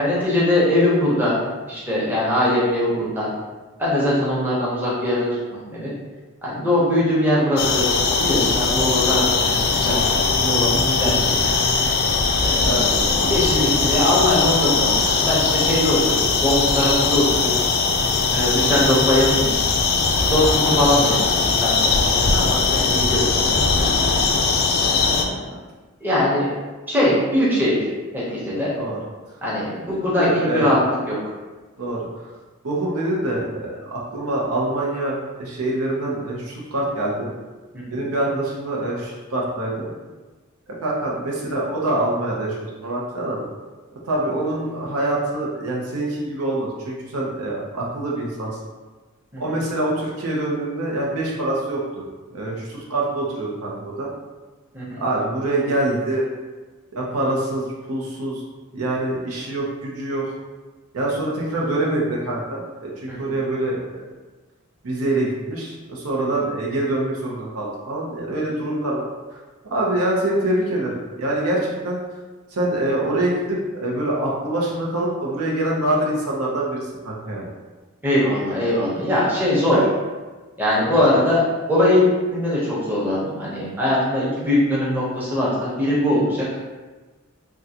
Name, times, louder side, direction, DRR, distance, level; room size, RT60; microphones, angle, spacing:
voice 1, 0.0-1.4 1.7-3.3 3.8-5.9 6.4-7.9 8.2-10.0 10.3-11.6 12.4-12.9 13.2-17.5 18.3-19.5 20.3-24.1 24.8-25.4 26.0-26.5 26.9-27.9 28.1-28.7 29.4-30.8 31.1-31.2 37.7-37.8 49.3-49.4 54.7-55.0 63.1-63.3 78.0-79.8 80.6-81.4 81.7-82.0 82.3-86.5, left 1 dB, 10° right, -8 dB, 0.8 m, -21 dB
sound 1, 7.6-25.3, left 4 dB, 45° left, 0.4 m, -20 dB
voice 2, 12.7-13.4 18.6-18.7 25.5-25.6 28.8-29.0 30.0-30.7 31.8-32.1 32.6-37.3 37.9-39.9 40.8-42.6 42.8-43.4 44.1-48.6 49.4-52.0 52.3-54.1 55.0-56.2 56.9-58.4 58.7-60.3 60.9-64.0 64.8-69.1 69.6-72.0 72.5-77.5 79.7-79.9 80.9-81.0, right 1 dB, 90° right, -3 dB, 0.7 m, -25 dB
3.7 x 2.3 x 2.8 m, 1.3 s
head